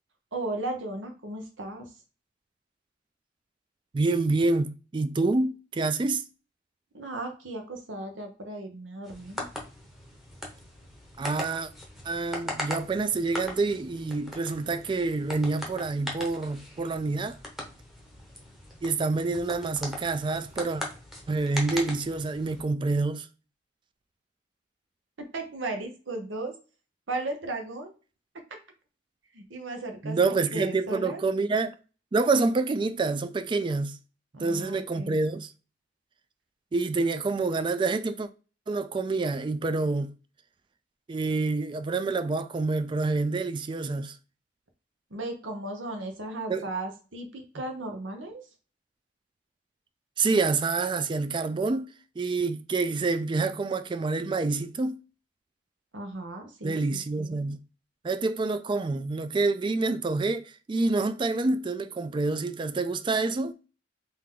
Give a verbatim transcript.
Hola, Jonah, ¿cómo estás? Bien, bien. ¿Y tú qué haces? Nada, aquí acostada ya para irme a dormir. Ah, ah, yo apenas estoy llegando y, y resulta que venía por ahí por, por la unidad y están vendiendo unas mazorcas, pero se ven deliciosas y me compré dos. Mariscos dos, palo de dragón y mazorcas No, pues que hace que tiempo no solas. comía. No, pues son pequeñitas, son pequeñas. Entonces Ah, me compré ok. dos y tenía como ganas de hace tiempo no comía, y pero y apenas me las voy a comer, pero se ven deliciosas. Ve, ¿cómo son esas asadas típicas normales? Sí, asadas hacia el carbón y que se empieza como a quemar el maicito. Ajá, sí, sí, sí. Deliciosas. Hace tiempo no como, no que vi, me antojé y no son tan grandes, entonces me compré dositas. ¿Te gusta eso?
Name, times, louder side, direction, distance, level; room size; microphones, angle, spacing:
voice 1, 0.3-1.9 6.9-9.5 25.2-26.6 27.1-27.9 29.3-31.2 34.3-35.2 45.1-48.4 55.9-57.4, right 2 dB, 90° right, 1.0 m, -36 dB
voice 2, 3.9-6.2 11.2-11.7 12.0-17.4 18.8-20.8 21.3-23.3 30.0-31.7 32.1-34.0 34.4-35.5 36.7-38.3 38.7-40.1 41.1-44.2 46.5-46.7 50.2-51.9 52.2-55.0 56.6-57.6 58.0-63.5, right 3 dB, 25° right, 0.3 m, -27 dB
sound 1, 9.0-22.6, left 1 dB, ahead, 0.8 m, -40 dB
3.5 x 2.8 x 3.8 m
head